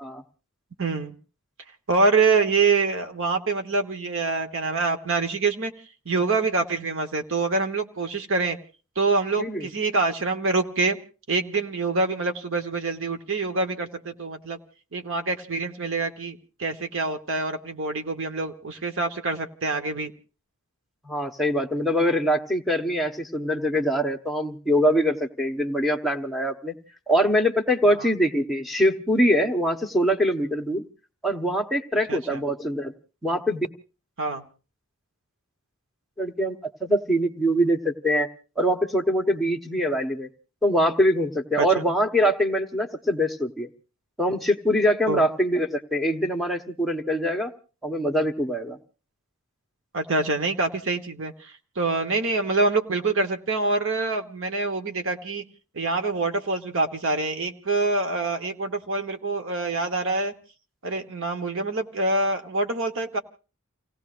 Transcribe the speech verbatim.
हाँ। हम्म। और ये वहां पे मतलब ये अ, क्या नाम है अपना ऋषिकेश में योगा भी काफी फेमस है। तो अगर हम लोग कोशिश करें तो हम लोग हम्म। किसी एक आश्रम में रुक के एक दिन योगा भी मतलब सुबह सुबह जल्दी उठ के योगा भी कर सकते हैं। तो मतलब एक वहाँ का एक्सपीरियंस मिलेगा कि कैसे क्या होता है, और अपनी बॉडी को भी हम लोग उसके हिसाब से कर सकते हैं आगे भी। हाँ सही बात है, मतलब अगर रिलैक्सिंग करनी है ऐसी सुंदर जगह जा रहे हैं तो हम योगा भी कर सकते हैं। एक दिन बढ़िया प्लान बनाया आपने। और मैंने पता है एक और चीज हाँ। देखी थी, शिवपुरी है वहां से सोलह किलोमीटर दूर, और वहां पे एक ट्रैक अच्छा होता है अच्छा। बहुत सुंदर। वहां पे हाँ। करके हम अच्छा सा सीनिक व्यू भी देख सकते हैं, और वहाँ पे छोटे मोटे बीच भी है वैली में, तो वहां पे भी घूम सकते हैं। और अच्छा। वहां की राफ्टिंग मैंने सुना है सबसे बेस्ट होती है। तो हम शिवपुरी जाके हम ओ। राफ्टिंग भी कर सकते हैं, एक दिन हमारा इसमें पूरा निकल जाएगा और हमें मजा भी खूब आएगा। अच्छा अच्छा, नहीं काफी सही चीज है। तो नहीं नहीं मतलब हम लोग बिल्कुल कर सकते हैं। और अ, मैंने वो भी देखा कि यहाँ पे वाटरफॉल्स भी काफी सारे हैं। एक अ, एक वाटरफॉल मेरे को अ, याद आ रहा है। अरे नाम भूल गया, मतलब वाटरफॉल था।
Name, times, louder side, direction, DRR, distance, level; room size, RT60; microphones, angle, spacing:
voice 1, 0.8-1.1 1.9-5.7 6.0-8.6 8.9-11.0 11.3-14.6 14.9-20.1 28.0-28.1 32.1-32.4 34.2-34.4 41.6-41.7 45.1-45.2 49.9-55.4 55.7-60.3 60.8-63.2, right 3 dB, 65° right, 7 dB, 1.2 m, -25 dB
voice 2, 9.4-9.7 21.0-26.7 27.1-30.8 31.2-32.9 33.2-33.7 36.2-38.3 38.6-40.3 40.6-43.7 44.2-47.5 47.8-48.8, equal, ahead, 4 dB, 1.1 m, -23 dB
30.0 x 17.5 x 2.5 m, 0.36 s
head